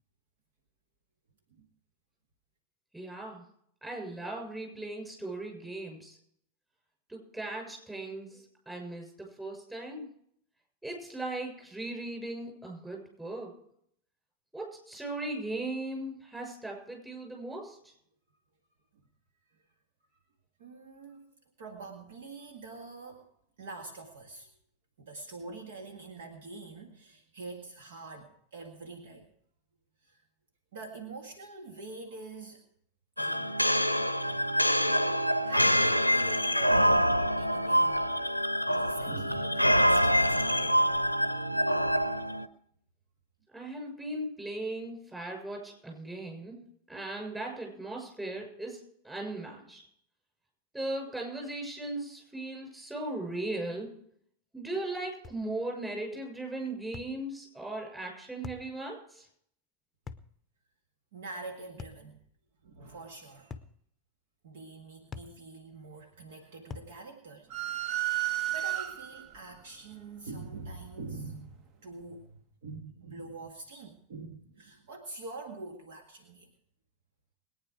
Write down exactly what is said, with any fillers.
Yeah, I love replaying story games to catch things I missed the first time. It's like rereading a good book. What story game has stuck with you the most? Mm, probably The Last of Us. The storytelling in that game hits hard every time. The emotional weight is huge. Have you played uh, anything recently with a strong story? I have been playing Firewatch again, and that atmosphere is unmatched. The conversations feel so real. Do you like more narrative driven games or action heavy ones? Narrative driven, for sure. They make me feel more connected to the characters. But I feel action sometimes to blow off steam. What's your go to action game?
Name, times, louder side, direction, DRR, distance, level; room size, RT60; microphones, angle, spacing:
voice 1, 2.9-3.5 3.8-6.2 7.1-10.1 10.8-13.6 14.5-17.8 43.5-46.6 46.9-49.8 50.7-54.0 54.5-59.3, right 2 dB, 10° right, 1 dB, 6.9 m, -38 dB
voice 2, 20.6-21.2 21.6-23.3 23.6-24.5 25.0-29.3 30.0-30.3 30.7-32.7 33.2-33.7 35.4-38.1 38.7-40.8 61.1-62.2 62.6-63.6 64.4-67.5 68.1-76.5, right 3 dB, 55° right, 4 dB, 1.8 m, -45 dB
sound 1, 33.2-42.5, equal, 90° left, 0.6 m, -26 dB
sound 2, 55.2-55.5 56.9-57.2 58.4-58.7 60.1-60.3 61.8-62.1 63.5-63.8 65.1-65.4 66.7-67.0, left 5 dB, 20° left, 0.8 m, -43 dB
sound 3, 67.5-69.3, right 14 dB, 35° right, 1.5 m, -32 dB
21.5 x 9.7 x 4.8 m, 0.67 s
figure-of-eight pair, 90°, 0 cm